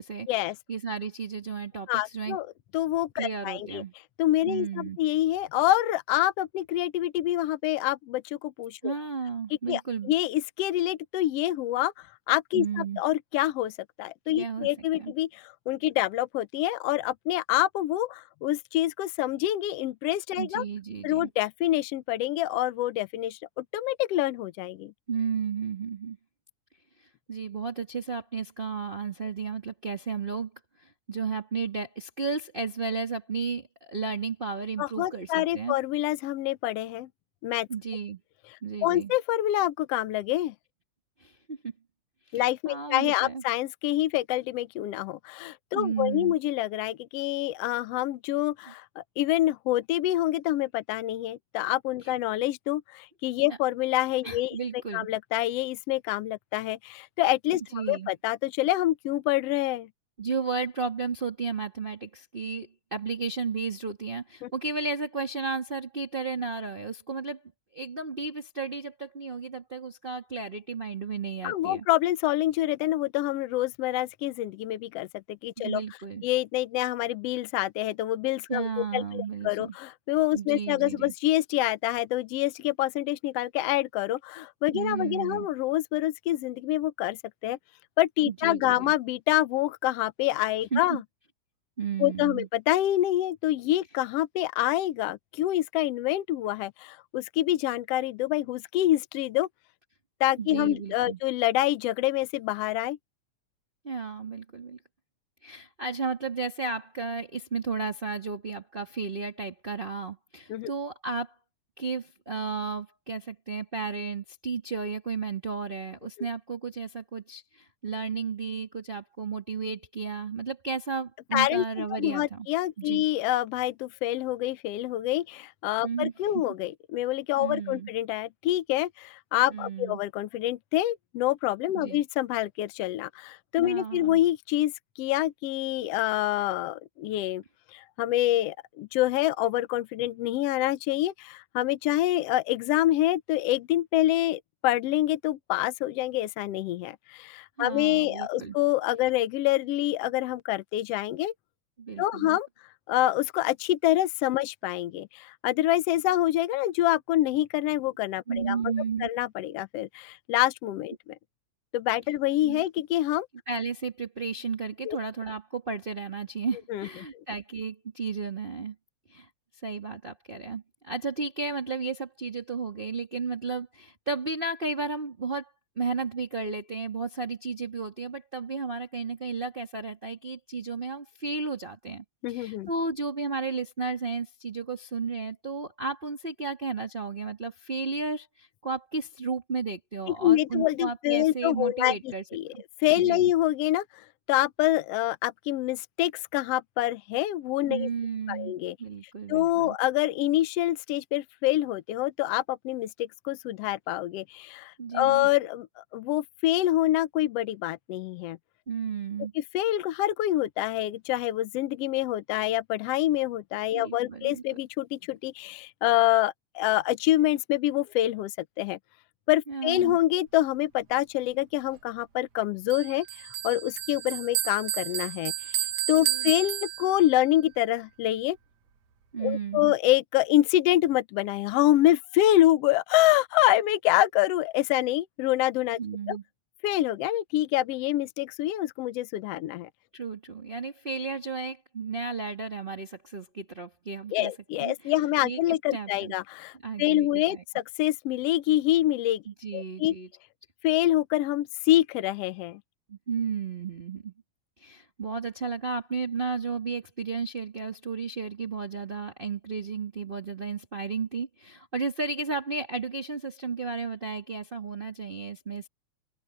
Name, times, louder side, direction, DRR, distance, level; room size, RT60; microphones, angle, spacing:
voice 1, 0.7-2.4 3.2-3.9 4.5-5.0 8.8-10.1 12.6-13.0 14.4-14.7 15.0-15.1 20.4-21.3 25.1-26.2 27.0-30.5 30.8-35.8 37.7-38.2 38.6-39.1 41.2-41.6 42.3-43.4 45.7-46.3 52.0-52.1 54.2-55.1 57.7-58.1 60.2-67.4 67.7-71.8 75.6-76.2 78.5-79.7 80.3-81.1 84.7-85.5 88.3-88.9 90.7-91.0 91.8-92.5 100.4-101.2 103.8-104.8 105.4-111.4 111.8-122.5 122.8-123.0 125.8-126.1 127.4-127.9 129.5-130.0 131.7-132.0 133.6-134.2 147.6-148.6 151.8-152.3 158.3-159.1 162.5-162.6 163.5-168.8 169.1-169.3 169.6-192.2 192.5-192.6 193.0-193.3 197.7-199.8 204.8-205.3 208.7-209.3 213.7-214.4 219.5-220.0 226.0-226.3 229.1-229.7 235.8-236.2 239.9-244.3 244.6-244.9 245.2-246.1 246.6-247.4 249.3-250.1 252.9-254.1 254.6-265.7, right 5 dB, 20° right, 1.9 m, -33 dB
voice 2, 1.9-2.5 2.7-3.8 4.2-8.9 9.7-11.9 12.3-13.7 14.0-20.6 21.0-24.9 34.8-37.1 37.4-37.7 38.8-40.5 42.3-54.6 54.9-59.9 64.4-64.5 71.4-75.8 76.2-87.2 87.4-87.6 88.0-91.0 92.0-99.5 100.2-103.0 110.5-110.7 121.3-134.7 135.0-137.4 137.7-151.3 152.0-152.5 152.9-158.7 159.0-161.0 161.7-163.3 164.8-165.0 166.7-166.9 182.2-182.7 190.2-191.9 192.3-192.5 192.8-193.8 194.3-197.9 198.3-198.7 199.3-208.4 209.3-218.3 218.6-218.8 219.3-225.5 225.9-228.4 229.2-235.8 236.1-236.2 236.6-239.7 244.1-246.5 246.8-249.2 249.5-249.9 250.6-252.6, left 14 dB, 75° left, 1.4 m, -26 dB
Bell, 222.7-227.2, right 12 dB, 75° right, 3.2 m, -31 dB
open air
omnidirectional pair, 3.6 m